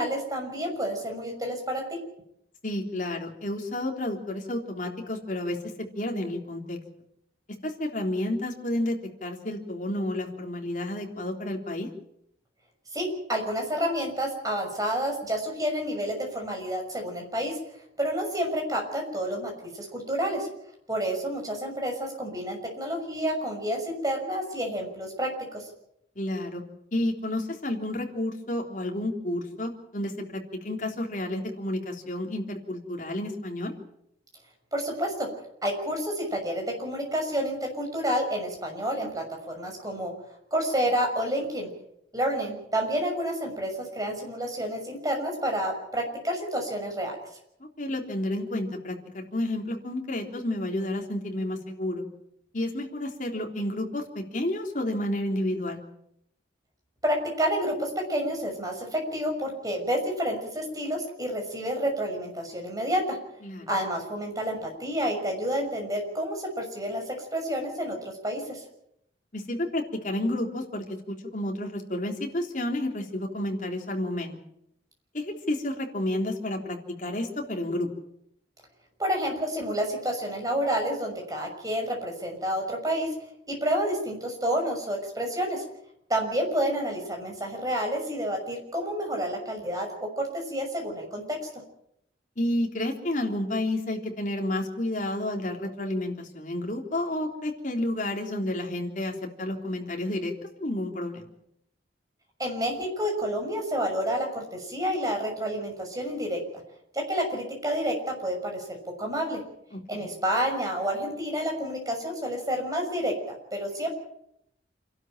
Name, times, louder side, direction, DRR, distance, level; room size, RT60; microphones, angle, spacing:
voice 1, 0.0-2.0 12.9-17.6 18.0-20.5 20.9-25.3 25.5-25.7 34.7-35.3 35.6-40.1 40.5-41.7 42.1-47.2 57.0-63.2 63.7-68.6 79.0-83.1 83.5-85.6 86.1-91.4 102.4-106.4 106.9-109.4 109.9-113.9, equal, 20° right, 2 dB, 6.3 m, -29 dB
voice 2, 2.6-6.8 7.6-11.9 26.2-26.6 26.9-33.7 47.6-52.0 52.5-55.8 63.4-63.7 69.3-74.4 75.1-77.9 92.4-100.3 100.6-101.2 109.7-110.1, left 1 dB, 45° left, 2 dB, 3.6 m, -31 dB
27.5 x 12.5 x 9.0 m, 0.77 s
head